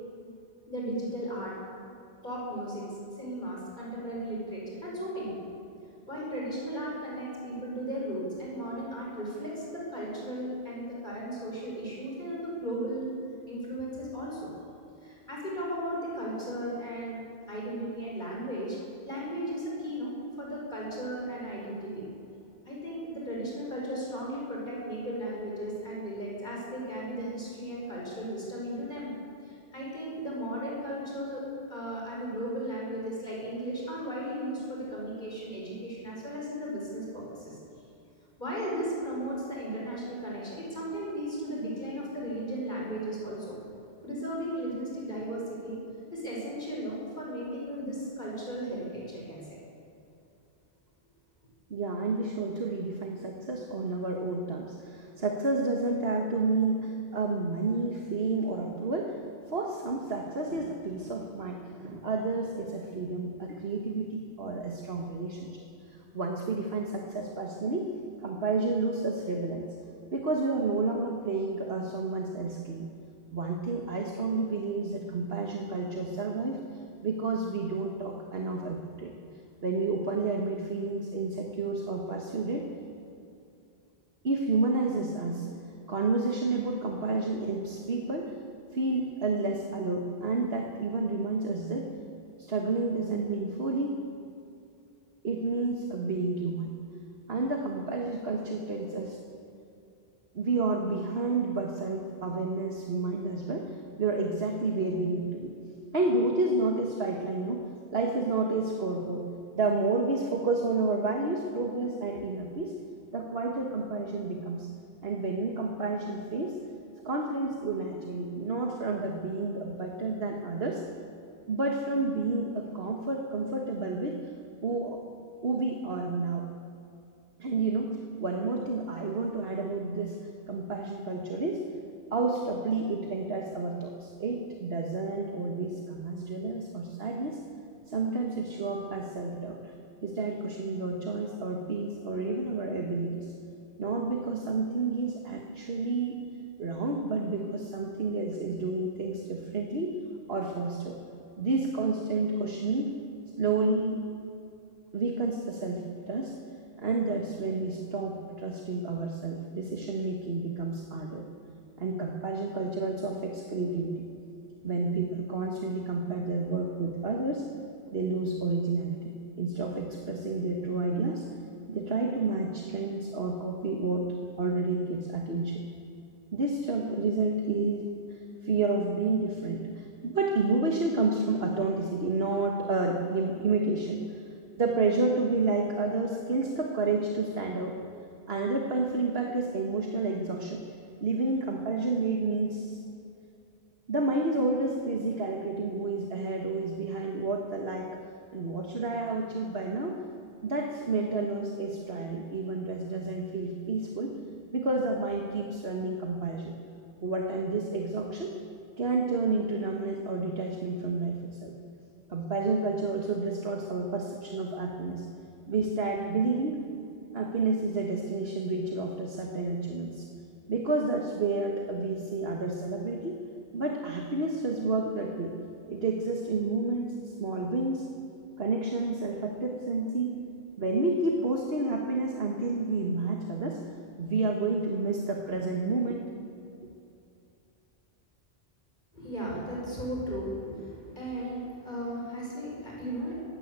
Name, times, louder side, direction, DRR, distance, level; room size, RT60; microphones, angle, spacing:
voice 1, 0.7-1.5 2.2-2.8 3.2-5.4 6.1-13.1 13.5-14.5 15.0-17.2 17.5-18.8 19.1-22.1 22.7-29.1 29.4-31.4 31.7-37.6 38.4-43.6 44.0-45.8 46.1-49.6 238.9-243.1, right 1 dB, 50° left, -4 dB, 5.6 m, -36 dB
voice 2, 51.7-59.1 59.5-65.6 66.1-67.9 68.2-69.7 70.1-72.9 73.3-79.1 79.6-82.7 84.2-85.5 85.9-88.3 88.7-91.9 92.4-94.0 95.2-96.7 97.3-99.2 100.3-105.5 105.9-107.6 107.9-109.3 109.6-112.8 113.1-114.7 115.0-116.6 117.1-120.8 121.5-124.2 124.6-125.0 125.4-126.5 127.4-130.2 130.5-131.6 132.1-137.4 137.9-139.7 140.0-143.3 143.8-146.2 146.6-150.0 150.3-151.0 151.4-152.9 153.4-154.0 154.9-156.3 156.8-161.2 161.8-163.9 164.6-167.5 167.9-169.1 169.4-171.3 171.7-175.6 176.3-184.2 184.6-187.8 188.3-190.6 191.0-192.8 193.9-197.9 198.3-199.9 200.4-204.1 204.5-206.5 207.0-208.3 208.8-211.5 212.1-215.1 215.5-216.6 217.1-220.1 220.5-223.2 223.5-225.4 225.7-227.9 228.4-230.2 230.6-233.6 234.0-236.1, right 3 dB, 75° right, 1 dB, 1.8 m, -30 dB
22.0 x 17.0 x 8.2 m, 2.7 s
omnidirectional pair, 1.0 m